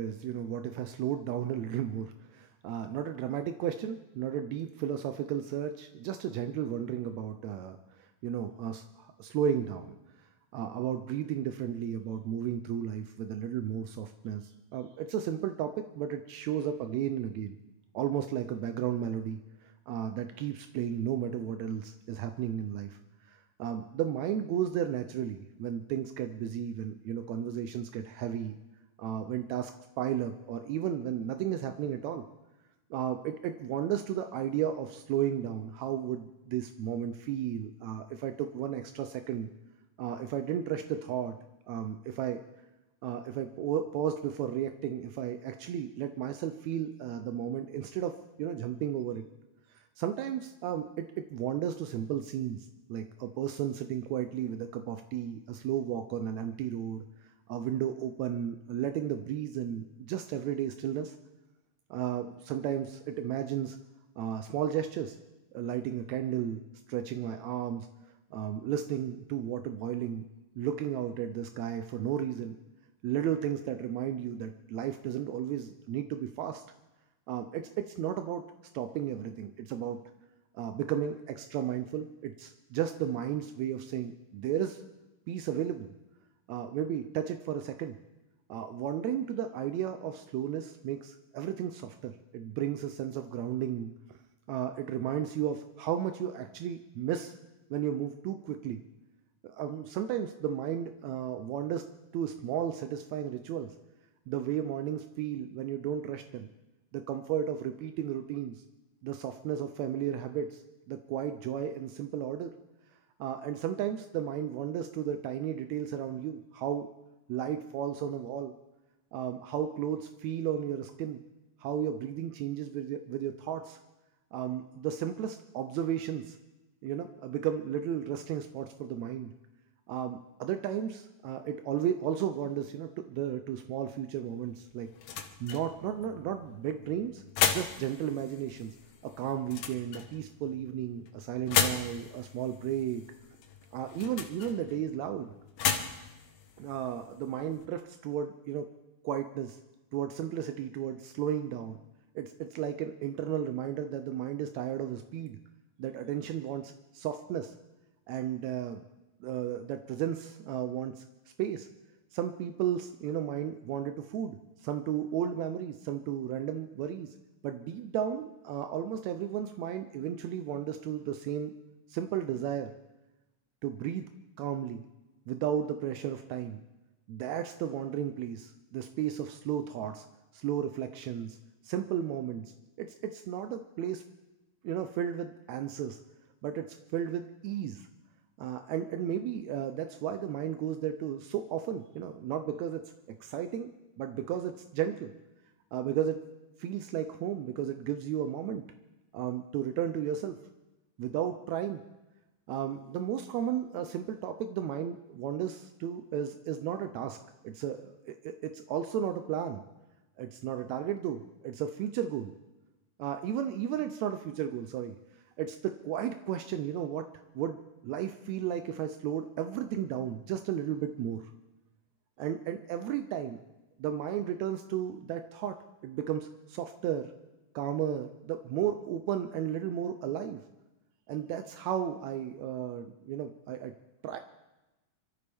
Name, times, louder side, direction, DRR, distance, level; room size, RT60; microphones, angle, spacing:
voice 1, 0.0-7.8 8.2-9.9 10.5-17.6 17.9-19.4 19.9-23.0 23.3-28.6 29.0-29.7 30.0-32.2 32.9-39.5 40.0-41.4 41.7-42.4 43.0-49.2 50.0-57.1 57.5-61.1 61.9-63.8 64.2-65.2 65.5-66.6 66.9-67.9 68.3-70.3 70.6-72.5 73.0-76.6 77.3-78.4 78.7-80.0 80.5-84.8 85.3-85.9 86.5-88.0 88.5-93.9 94.5-97.3 97.7-98.8 99.4-101.9 102.1-103.7 104.3-106.5 106.9-108.6 109.0-112.5 113.2-116.9 117.3-118.5 119.1-121.2 121.6-123.8 124.3-126.4 126.8-129.3 129.9-134.9 135.4-137.2 137.5-138.7 139.0-143.0 143.7-145.3 146.6-148.6 149.0-149.6 149.9-151.8 152.1-155.4 155.8-157.5 158.1-158.8 159.2-161.0 161.4-161.7 162.1-167.1 167.4-171.5 171.9-172.7 173.6-174.0 174.4-174.9 175.3-176.6 177.1-180.1 180.3-181.4 181.6-184.0 184.6-186.0 186.4-187.9 188.4-192.9 193.2-193.7 194.0-195.1 195.7-196.2 196.6-198.6 199.1-200.4 201.0-201.8 202.5-207.2 207.4-209.6 210.2-212.3 213.0-215.0 215.4-217.1 217.3-221.3 222.2-223.4 223.8-227.1 227.5-230.4 231.1-233.7 234.0-234.2, right 10 dB, 80° right, 8 dB, 1.6 m, -34 dB
Toaster up and down, 134.2-147.7, left 7 dB, 70° left, 2.4 m, -36 dB
25.5 x 14.0 x 3.5 m, 1.0 s
omnidirectional pair, 3.8 m